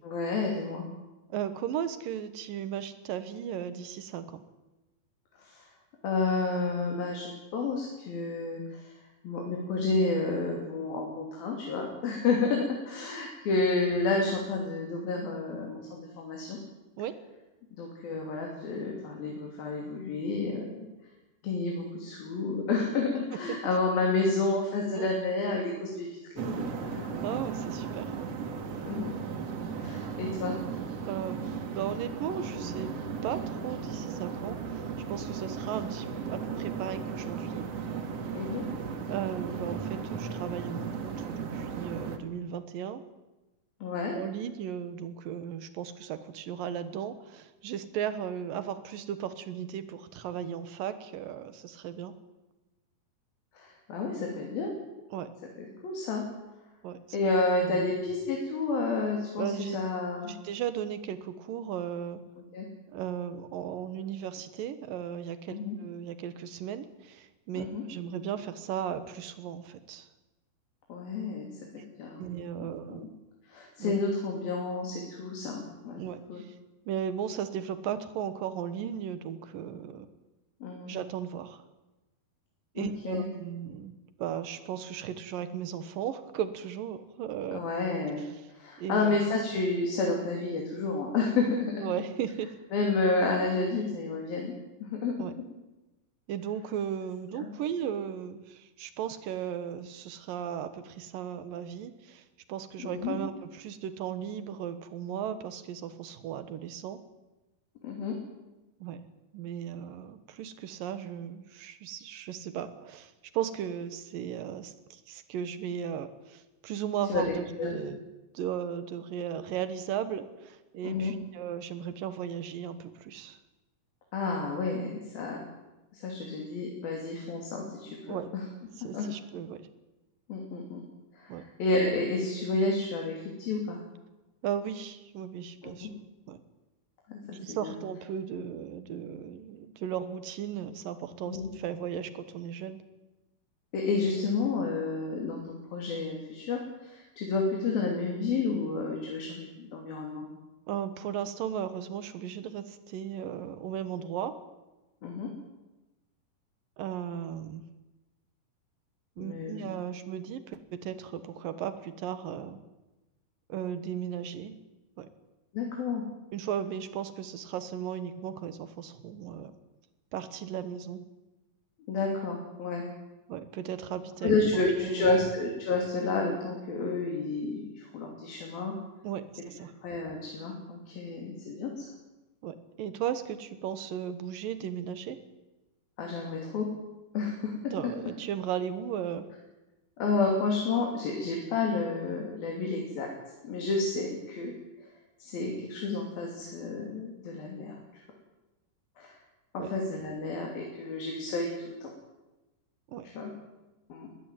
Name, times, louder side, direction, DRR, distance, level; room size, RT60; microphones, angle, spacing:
voice 1, 0.0-0.9 5.4-5.6 6.0-8.9 9.2-16.6 17.8-20.9 21.4-27.1 28.8-29.1 29.8-30.5 38.3-38.6 43.8-44.1 53.5-54.8 55.6-56.3 57.1-60.3 62.5-62.7 65.5-65.8 67.6-67.8 70.9-71.5 71.7-72.3 72.8-73.1 73.5-76.0 76.3-76.4 80.6-81.0 82.8-83.3 87.5-88.2 88.5-91.9 92.7-94.5 94.8-95.1 97.4-97.5 102.8-103.2 107.8-108.1 117.1-117.8 120.8-121.1 124.1-125.4 125.9-128.4 128.8-129.1 130.3-130.8 131.1-133.8 135.6-135.9 137.1-137.7 141.2-141.5 143.7-150.3 155.0-155.3 159.2-159.7 165.5-166.0 171.9-172.8 174.2-178.7 179.8-181.8 186.0-186.7 187.1-187.9 190.0-193.1 193.4-194.5 195.2-198.0 199.0-199.2 199.5-201.9 203.1-203.3 203.9-204.1, left 3 dB, 70° left, 0 dB, 4.7 m, -30 dB
voice 2, 1.3-4.4 17.0-17.2 23.3-23.4 25.0-25.1 27.2-28.2 31.1-34.8 35.1-37.7 39.1-43.0 44.1-52.2 55.1-55.3 56.8-57.4 57.6-57.9 59.4-59.8 60.3-62.2 62.9-70.1 72.2-73.1 73.8-73.9 75.9-76.6 76.9-80.1 80.9-81.6 82.8-87.6 88.8-89.2 91.8-92.5 95.2-95.3 96.3-107.0 108.8-109.1 109.3-118.0 118.3-123.4 128.1-128.3 128.8-129.7 131.3-131.5 134.4-135.9 136.3-136.4 137.3-142.8 150.7-154.4 156.8-157.6 159.2-162.6 163.5-164.6 165.0-165.1 166.3-169.5 170.1-171.0 173.3-175.2 179.0-179.7 182.4-185.2 187.7-189.3 199.6-199.7 202.9-203.1, right 9 dB, 70° right, 11 dB, 2.8 m, -36 dB
sound 1, 26.4-42.2, right 6 dB, 50° right, 2.2 m, -36 dB
20.0 x 16.5 x 9.2 m, 1.0 s
omnidirectional pair, 4.4 m